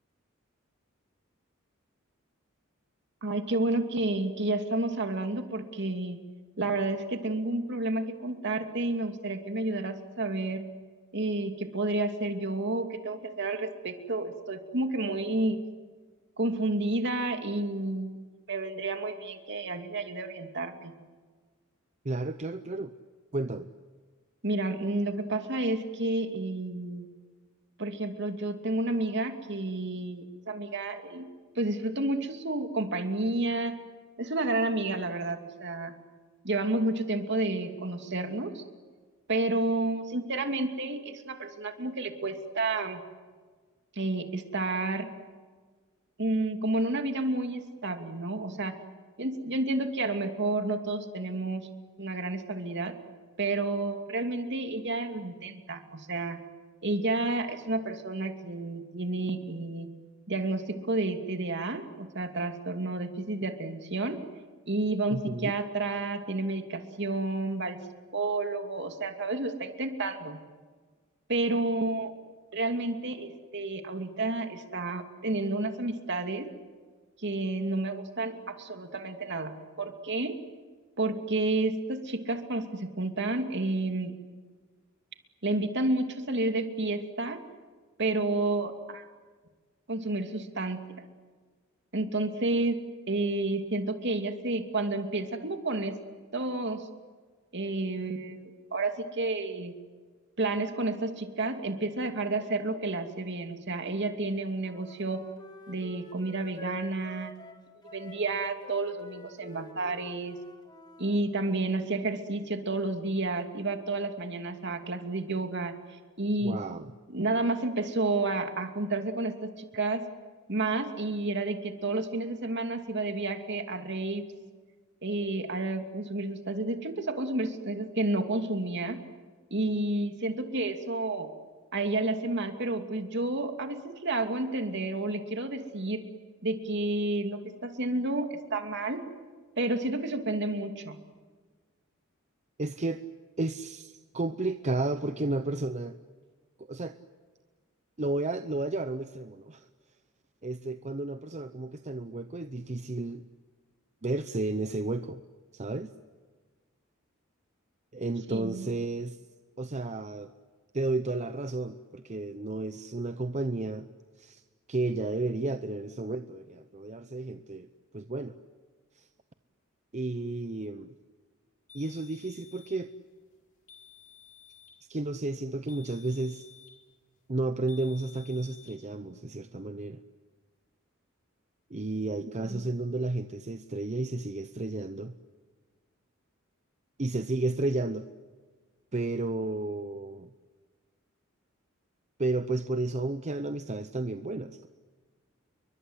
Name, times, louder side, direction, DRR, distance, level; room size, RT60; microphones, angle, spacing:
voice 1, 3.2-6.2 6.6-10.6 11.1-15.6 16.4-18.2 18.5-20.9 24.4-27.1 27.8-31.3 31.6-33.8 34.2-35.9 36.4-38.6 39.3-43.0 44.0-45.1 46.2-48.8 49.2-51.7 52.0-52.9 53.4-56.4 56.8-59.9 60.3-64.2 64.7-67.8 68.1-70.4 71.3-72.1 72.5-76.5 77.2-80.3 81.0-84.1 85.4-87.4 88.0-89.1 89.9-90.8 91.9-92.8 93.1-96.0 96.3-96.9 97.5-99.7 100.4-105.2 105.7-107.3 107.9-110.4 111.0-115.8 116.2-116.6 117.1-120.0 120.5-124.3 125.0-129.0 129.5-131.3 131.7-136.0 136.4-139.0 139.6-141.0 158.3-158.6 182.4-182.6, right 2 dB, 60° right, 6 dB, 2.6 m, -30 dB
voice 2, 22.0-22.9 23.3-23.7 65.1-65.5 116.4-116.9 142.6-143.0 143.4-145.9 146.7-147.0 148.0-149.7 150.4-153.3 154.0-155.2 155.5-155.9 157.9-159.2 159.6-160.3 160.7-163.9 164.2-164.4 164.7-167.7 167.9-168.4 168.9-169.1 169.9-170.9 171.7-172.9 174.9-176.5 177.3-180.0 181.7-185.2 187.0-188.1 188.9-190.3 192.2-194.7, right 2 dB, 35° right, 10 dB, 0.8 m, -32 dB
Wind instrument woodwind instrument, 104.6-111.2, left 2 dB, 20° left, 2.1 m, -49 dB
sound 1, 171.7-172.8 173.7-174.8 175.7-176.8 177.7-178.7, left 7 dB, 40° left, 4.6 m, -54 dB
30.0 x 23.5 x 8.1 m, 1.4 s
head